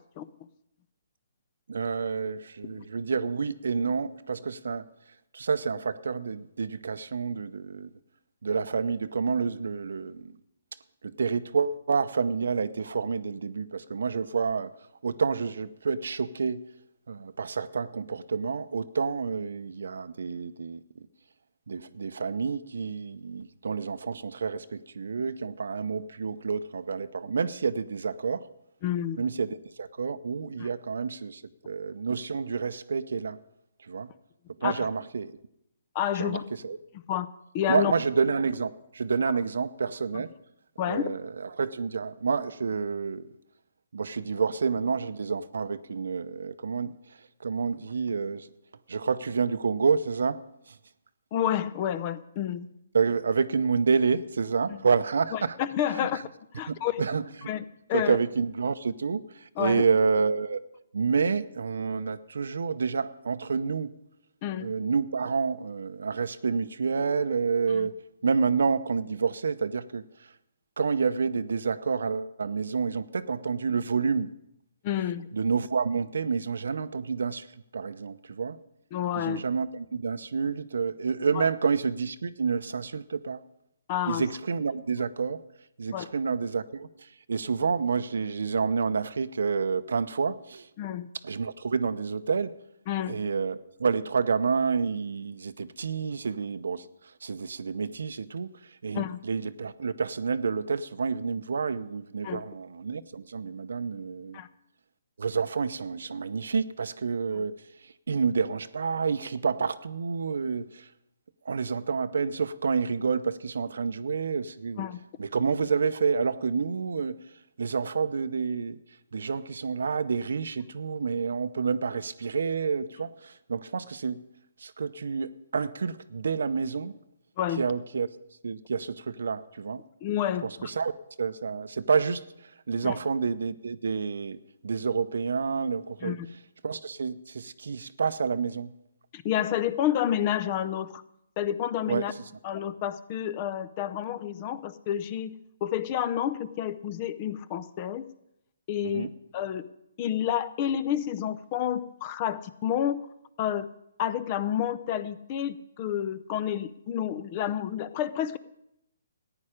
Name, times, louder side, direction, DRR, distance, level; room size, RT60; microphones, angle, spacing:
voice 1, 1.7-4.9 5.3-7.9 8.4-10.3 11.0-14.7 15.0-16.6 17.1-21.1 21.7-28.5 29.2-33.4 33.8-34.1 34.6-35.4 36.2-36.8 37.7-40.3 40.8-43.3 43.9-46.9 47.4-48.5 48.9-50.4 50.7-50.8 52.9-55.6 55.9-56.1 56.7-57.5 57.9-60.6 60.9-63.9 64.6-67.9 68.2-70.0 70.8-74.3 75.3-78.6 79.2-83.4 84.1-85.4 85.8-90.7 91.2-92.5 93.0-96.9 97.2-98.5 98.8-104.4 105.2-107.5 107.8-110.9 111.5-114.8 115.2-117.2 117.6-118.8 119.1-124.2 124.6-126.9 127.6-128.1 128.4-129.8 130.4-130.9 131.2-134.4 134.6-136.2 136.6-138.7 141.9-142.2 148.8-149.1, right 5 dB, 75° right, 14 dB, 0.6 m, -29 dB
voice 2, 28.8-29.2 30.6-30.7 34.6-34.9 35.9-36.4 37.1-37.3 37.5-37.9 40.1-40.2 40.8-41.0 51.3-52.7 54.7-54.8 55.3-56.2 56.5-57.1 57.5-58.2 59.6-59.8 64.4-64.7 67.7-67.9 74.8-75.3 78.9-79.4 81.3-81.4 83.9-84.3 85.9-86.1 90.8-91.1 92.9-93.2 98.9-99.2 102.2-102.4 104.3-104.5 107.3-107.4 114.8-115.0 127.4-127.6 130.0-130.7 132.8-133.0 136.0-136.3 139.1-141.0 141.4-142.1 142.4-145.3 145.6-148.0 148.7-149.1 149.3-149.7 150.0-153.1 153.4-153.7 154.0-158.4, left 10 dB, 30° left, 16 dB, 0.6 m, -29 dB
14.0 x 9.9 x 5.0 m, 0.82 s
hypercardioid pair, 155°, 0 cm